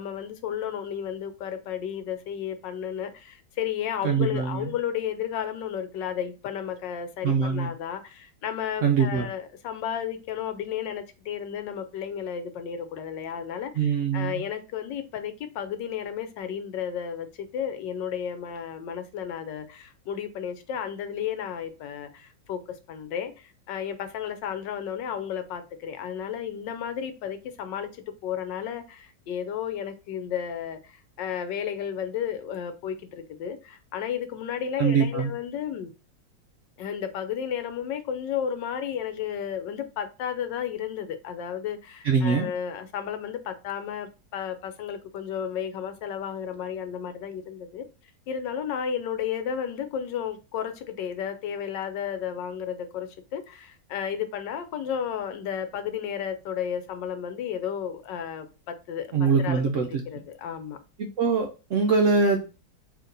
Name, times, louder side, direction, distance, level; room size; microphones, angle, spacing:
voice 1, 0.0-22.6 22.9-27.9 28.2-35.9 36.8-47.8 48.3-59.7 60.1-60.8, left 8 dB, 85° left, 1.4 m, -33 dB
voice 2, 4.0-4.7 7.2-7.7 8.8-9.3 13.8-14.4 34.8-35.3 42.0-42.5 59.1-60.0 61.0-62.4, right 5 dB, 65° right, 0.7 m, -23 dB
4.5 x 2.9 x 3.8 m
omnidirectional pair, 1.9 m